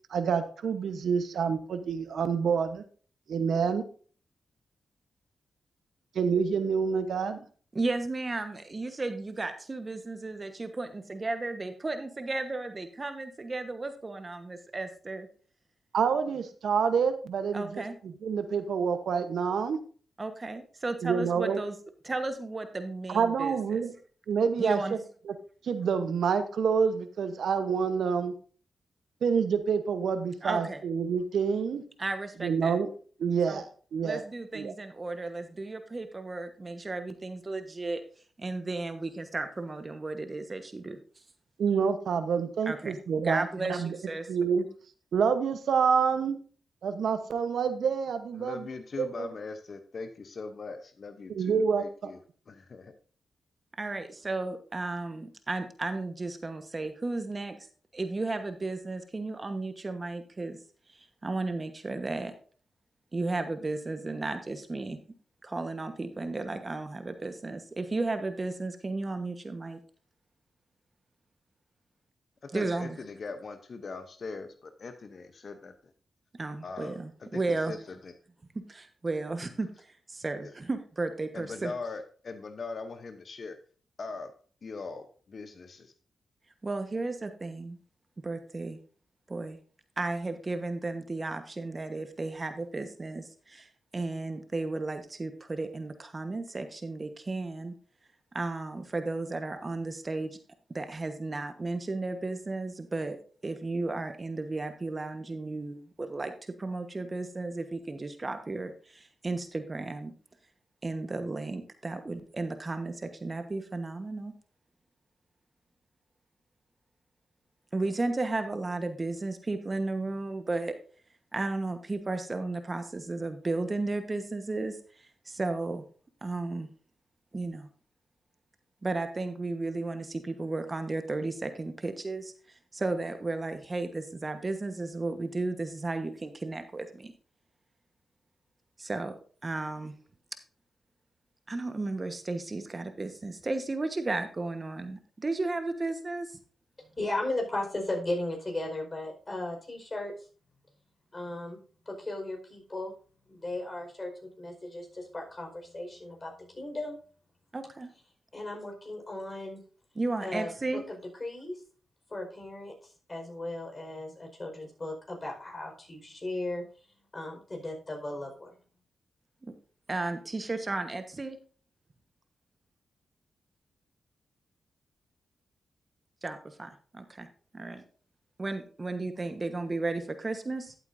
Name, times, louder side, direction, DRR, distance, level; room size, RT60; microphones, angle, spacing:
voice 1, 0.1-2.8 3.3-3.8 6.1-7.4 15.9-19.8 21.0-21.6 23.1-23.9 24.3-24.8 25.3-25.4 25.6-28.3 29.2-31.8 32.4-32.9 33.2-33.6 33.9-34.2 34.5-34.7 41.6-44.0 44.3-44.7 45.1-46.4 46.8-48.7 49.0-49.3 51.3-52.1, right 6 dB, 80° right, 10 dB, 1.0 m, -27 dB
voice 2, 7.7-15.3 17.5-17.9 20.2-21.7 22.0-23.8 24.6-24.9 30.4-30.8 32.0-32.7 33.5-33.6 34.0-38.0 38.4-41.0 42.7-44.3 53.8-57.6 57.9-60.6 60.9-62.3 63.1-65.0 65.4-69.8 72.5-73.0 76.4-77.8 78.7-79.7 80.1-81.7 86.6-87.8 88.2-88.8 89.3-89.6 90.0-97.7 98.3-100.4 100.7-103.2 103.4-106.3 106.6-110.1 110.8-114.3 117.7-120.7 121.3-125.8 126.2-126.7 127.3-127.7 128.8-137.1 138.8-139.1 139.4-139.9 141.5-146.4 157.5-157.9 159.9-160.8 169.4-169.5 169.9-171.4 176.2-177.3 177.5-177.8 178.4-180.7, right 3 dB, 35° right, 8 dB, 1.2 m, -34 dB
voice 3, 48.4-52.2 52.5-53.0 72.4-75.7 76.6-78.1 80.3-80.5 81.3-83.6 84.0-84.3 84.6-85.9, left 4 dB, 55° left, 9 dB, 0.8 m, -41 dB
voice 4, 147.0-150.1 151.1-151.6 151.9-152.9 153.3-154.1 154.4-156.9 158.3-159.6 160.2-160.5 160.9-161.5 162.1-162.7 163.1-166.6 167.1-168.5, left 2 dB, 35° left, 2 dB, 4.8 m, -36 dB
12.5 x 8.2 x 2.7 m, 0.42 s
cardioid pair, 60°, 0 cm